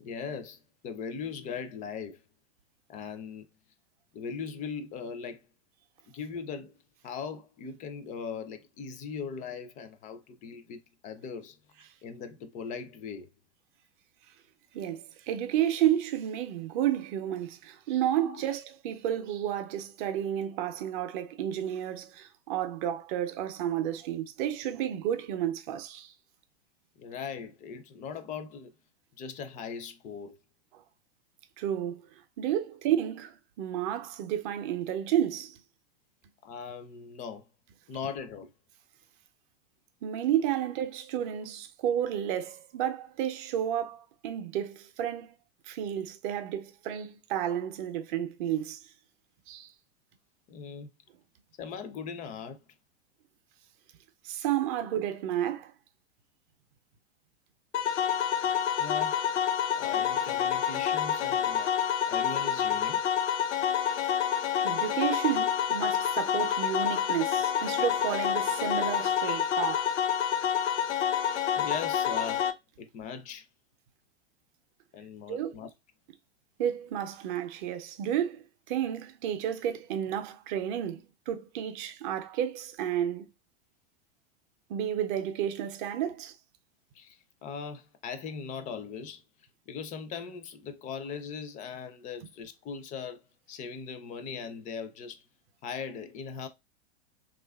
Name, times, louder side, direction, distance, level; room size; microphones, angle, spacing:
voice 1, 0.0-2.2 2.9-3.5 4.1-5.5 6.1-6.8 7.0-11.6 12.0-13.3 18.2-18.4 27.0-28.7 29.2-30.4 36.4-37.4 37.9-38.5 50.5-50.9 51.6-52.6 54.7-54.8 58.8-59.2 59.8-63.0 71.6-72.5 72.8-73.5 74.9-75.7 86.9-89.2 89.7-95.2 95.6-96.5, left 6 dB, 25° left, 0.4 m, -39 dB
voice 2, 14.7-26.1 31.6-32.0 32.4-35.6 40.0-45.4 45.7-48.8 49.5-49.7 54.2-55.7 64.6-69.9 75.3-75.5 76.6-83.3 84.7-86.4, right 10 dB, 45° right, 0.6 m, -31 dB
sound 1, 57.7-72.5, left 9 dB, 80° left, 0.5 m, -28 dB
3.1 x 2.5 x 2.2 m
hypercardioid pair, 105°, 34 cm